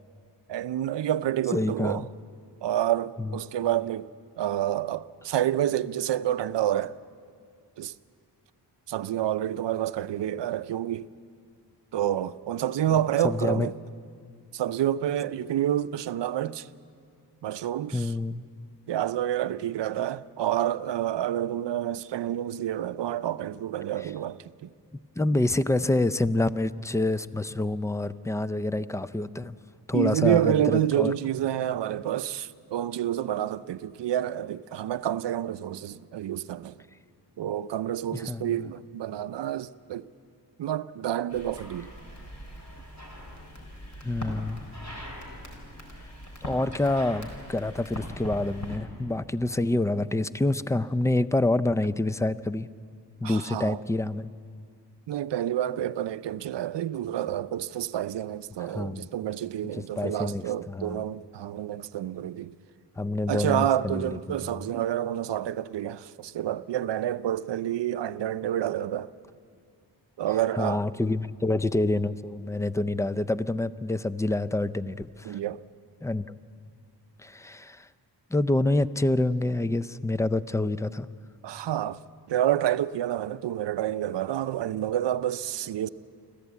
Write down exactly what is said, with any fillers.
And you are pretty good सही to go. कहा। और हम्म। उसके बाद साइड बाई साइड जिस साइड पे वो ठंडा हो रहा है, जिस सब्जियां ऑलरेडी तुम्हारे पास कटी हुई अ, रखी होंगी, तो उन सब्जियों का प्रयोग सब्जियां में। करोगे। सब्जियों पे यू कैन यूज शिमला मिर्च, मशरूम्स, हम्म। प्याज वगैरह भी ठीक रहता है। और अ, अगर तुमने स्प्रिंग अनियंस लिए हुए हैं तो हाँ, टॉपिंग्स भी बन जाती है तुम्हारी ठीक ठीक। एकदम बेसिक वैसे शिमला मिर्च, मशरूम और प्याज वगैरह ही काफ़ी होता है। थोड़ा इजीली सा अवेलेबल अदरक जो जो और। चीज़ें हैं हमारे पास, तो उन चीज़ों से बना सकते हैं, क्योंकि यार देख, हमें कम से कम रिसोर्सेज यूज करना है। तो कम रिसोर्सेज पे हाँ। बनाना is like not that big of a deal. हम्म। और क्या करा था फिर उसके बाद हमने? बाकी तो सही हो रहा था टेस्ट, क्यों उसका हमने एक बार और बनाई थी फिर शायद कभी, दूसरे टाइप हाँ, की रामेन। नहीं पहली बार पे अपन एक किमची लाया था, एक दूसरा था कुछ तो स्पाइसी मिक्स था, हाँ, जिसमें मिर्ची थी नहीं, तो फिर स्पाइसी लास्ट मिक्स था दोनों हाँ। हमने मिक्स करनी पड़ी थी। हमने अच्छा दोनों मिक्स हाँ, तो करनी पड़ी जब थी। सब्जियां वगैरह हमने सॉटे कर लिया, उसके बाद यार मैंने पर्सनली अंडे अंडे भी डाले होता है। तो अगर आप, हाँ, क्योंकि मैं तो वेजिटेरियन हूँ तो मैंने तो नहीं डालते, तभी तो मैं अपने लिए सब्जी लाया था अल्टरनेटिव। या अंडा। तो दोनों ही अच्छे हो रहे होंगे आई गेस, मेरा तो अच्छा हो ही रहा था। हाँ, तेरा वाला ट्राई तो किया था मैंने, तू मेरा ट्राई नहीं कर पाया था। और अंडों के साथ बस ये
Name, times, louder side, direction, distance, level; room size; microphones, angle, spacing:
voice 1, 0.5-2.1 2.6-4.1 4.4-7.0 7.8-7.9 8.9-11.1 11.9-13.8 14.5-16.7 17.4-18.1 18.9-24.7 29.9-36.7 37.4-40.1 40.6-41.9 53.2-53.8 55.1-62.5 63.3-69.1 70.2-70.8 75.2-75.6 81.4-82.0 82.3-85.9, right 11 dB, 85° right, 0.6 m, -28 dB
voice 2, 1.5-2.0 3.2-3.4 13.2-13.7 17.9-18.4 24.0-24.1 25.2-29.6 29.9-31.1 38.1-38.7 44.0-44.6 46.4-52.7 53.2-54.3 58.6-59.1 60.0-61.0 63.0-64.4 70.5-75.4 76.0-76.3 77.2-77.9 78.3-81.1, left 2 dB, 5° left, 0.4 m, -27 dB
sound 1, 41.3-48.8, equal, 40° left, 4.2 m, -41 dB
25.5 x 15.0 x 8.2 m
wide cardioid pair, 90°, 42 cm